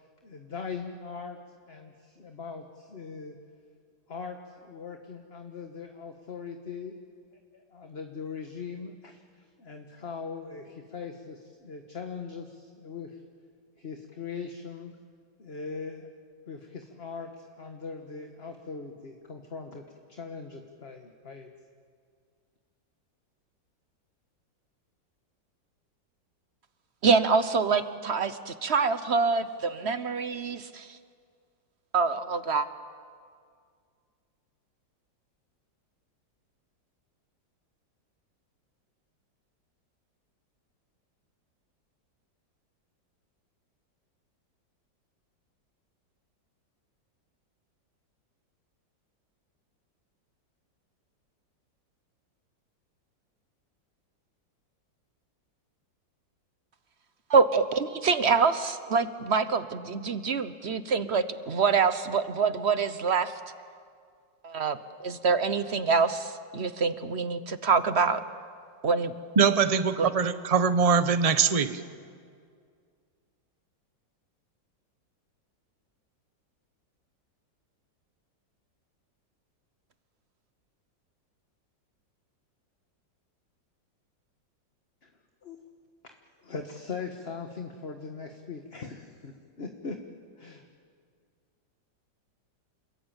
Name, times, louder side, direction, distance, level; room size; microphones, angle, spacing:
voice 1, 0.2-1.4 1.7-3.4 4.1-7.0 7.5-13.2 13.8-15.0 15.4-16.1 16.5-21.5 85.0-85.1 85.4-85.6 86.0-86.1 86.4-90.0 90.4-90.6, left 5 dB, 35° left, 1.6 m, -40 dB
voice 2, 27.0-31.0 31.9-32.7 57.3-63.3 64.4-68.2 68.8-69.1 70.0-70.1, right 5 dB, 45° right, 1.0 m, -25 dB
voice 3, 69.4-71.8, right 6 dB, 30° right, 0.7 m, -23 dB
28.5 x 22.0 x 8.9 m
omnidirectional pair, 2.0 m